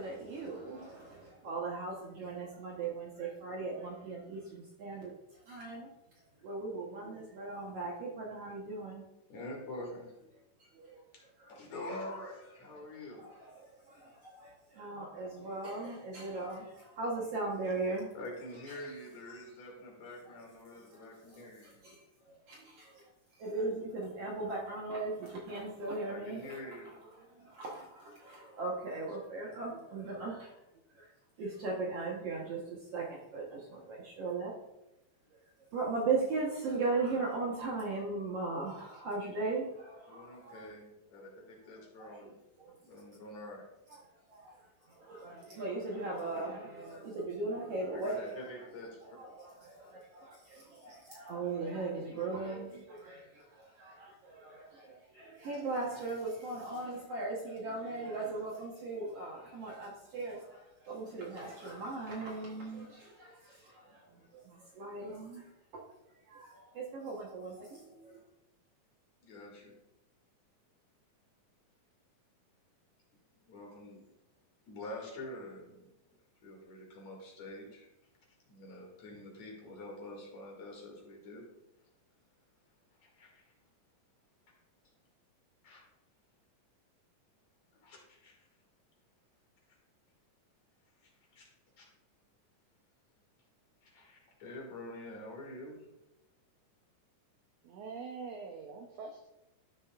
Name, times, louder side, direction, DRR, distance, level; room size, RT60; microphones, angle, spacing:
voice 1, 0.0-5.9 6.4-9.0 10.7-11.0 11.4-11.5 13.2-18.2 18.7-18.8 20.7-22.0 22.3-23.0 23.4-26.7 27.1-30.6 30.9-31.1 31.4-34.5 35.7-40.6 42.0-42.3 42.6-42.7 43.9-44.0 44.3-44.6 44.9-48.6 49.0-65.8 66.3-68.2, right 3 dB, 60° right, -3 dB, 1.7 m, -38 dB
voice 2, 9.3-10.1 11.1-11.2 11.5-13.5 18.1-21.8 26.1-27.0 40.1-42.3 42.8-43.6 46.3-46.4 47.9-48.9 69.2-69.8 73.4-74.0 74.7-75.9 76.4-77.9 78.5-81.5 83.0-83.4 85.6-85.8 87.8-88.5 91.0-91.4 91.8-91.9 93.8-95.8, left 1 dB, 55° left, -2 dB, 3.2 m, -46 dB
voice 3, 97.6-99.3, right 5 dB, 85° right, 2 dB, 1.4 m, -44 dB
12.5 x 6.7 x 2.4 m, 0.90 s
omnidirectional pair, 3.9 m